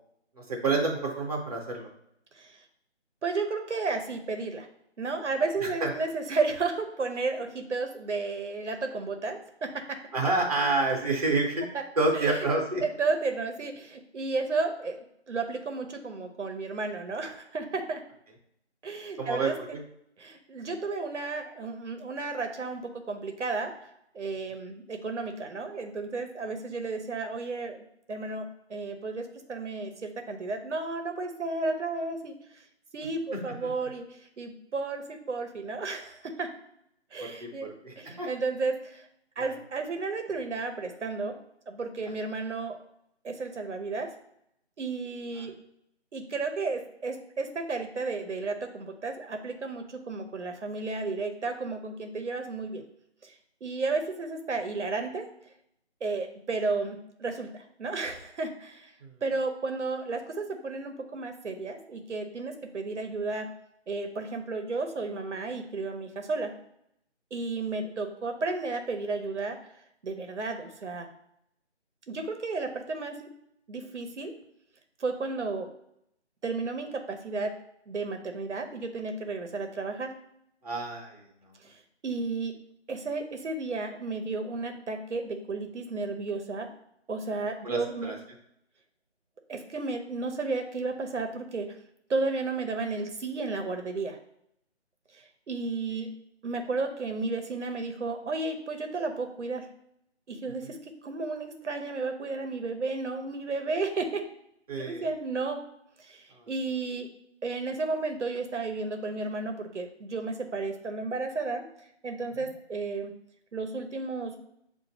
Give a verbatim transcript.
No sé, ¿cuál es la mejor forma para hacerlo? Pues yo creo que así, pedirla, ¿no? A veces es necesario poner ojitos de gato con botas. Ajá, ah, sí, todo tierno, sí. Todo tierno, sí. Y eso, eh, lo aplico mucho como con mi hermano, ¿no? Okey. La ¿Cómo? A verdad ver, es ¿por qué? que yo tuve una un una racha un poco complicada, em, económica, ¿no? Entonces, a veces yo le decía: "Oye, hermano, eh, ¿podrías prestarme cierta cantidad?". "No, no puede ser, otra vez", y "Sí, por favor", y y "Porfi, porfi", ¿no? Por ti, por Y ti. entonces, al Ya. al final me terminaba prestando, porque mi Ajá. hermano es el salvavidas, Ah. y y creo que es es esta carita de del gato con botas aplica mucho como con la familia directa, como con quien te llevas muy bien. Y a veces es hasta hilarante, eh, pero resulta, ¿no? Mm. Pero cuando las cosas se ponen un poco más serias y que tienes que pedir ayuda, eh, por ejemplo, yo soy mamá y crío a mi hija sola, y me tocó aprender a pedir ayuda de verdad, o sea, yo creo que la parte más difícil fue cuando terminó mi incapacidad de maternidad y yo tenía que regresar a trabajar. Ay, no. Y ese ese día me dio un ataque de colitis nerviosa, o sea, Por la yo me separación. es que me no sabía qué iba a pasar porque todavía no me daban el sí en la guardería. Okey. Y me acuerdo que mi vecina me dijo: "Oye, pues yo te la puedo cuidar". Y yo decía: "Es Ujú. que, ¿cómo una extraña me va a cuidar a mi bebé? No, mi bebé". Yo decía: Sí. "No". Ay. Y en ese momento yo estaba viviendo con mi hermano porque yo me separé estando embarazada. Entonces, Ujú. eh, los últimos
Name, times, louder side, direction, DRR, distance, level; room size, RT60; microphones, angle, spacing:
voice 1, 0.5-1.9 5.6-5.9 10.1-11.7 12.0-12.8 19.2-19.5 33.3-33.7 37.2-37.3 37.6-38.3 59.0-59.1 80.6-81.2 87.6-88.1 104.7-105.1, right 3 dB, 35° right, 1 dB, 0.8 m, -28 dB
voice 2, 3.2-4.7 5.0-10.0 11.7-11.8 12.1-12.5 12.8-18.0 18.8-19.8 20.2-23.7 24.1-32.4 32.9-36.5 37.1-39.1 39.4-41.3 41.7-42.8 43.2-44.1 44.8-45.5 46.1-52.8 53.2-53.3 53.6-55.2 56.0-58.9 59.2-63.5 63.9-66.5 67.3-69.6 70.0-71.1 72.1-73.3 73.7-74.3 75.0-75.7 76.4-77.5 77.9-80.2 81.6-81.7 82.0-82.6 82.9-86.7 87.1-88.2 89.5-91.7 92.1-94.2 95.2-96.1 96.4-99.6 100.3-104.2 104.8-105.6 106.0-107.1 107.4-111.6 112.0-113.1 113.5-114.4, right 3 dB, 85° right, 5 dB, 0.8 m, -33 dB
6.7 x 2.5 x 2.8 m, 0.77 s
figure-of-eight pair, 165°, 35 cm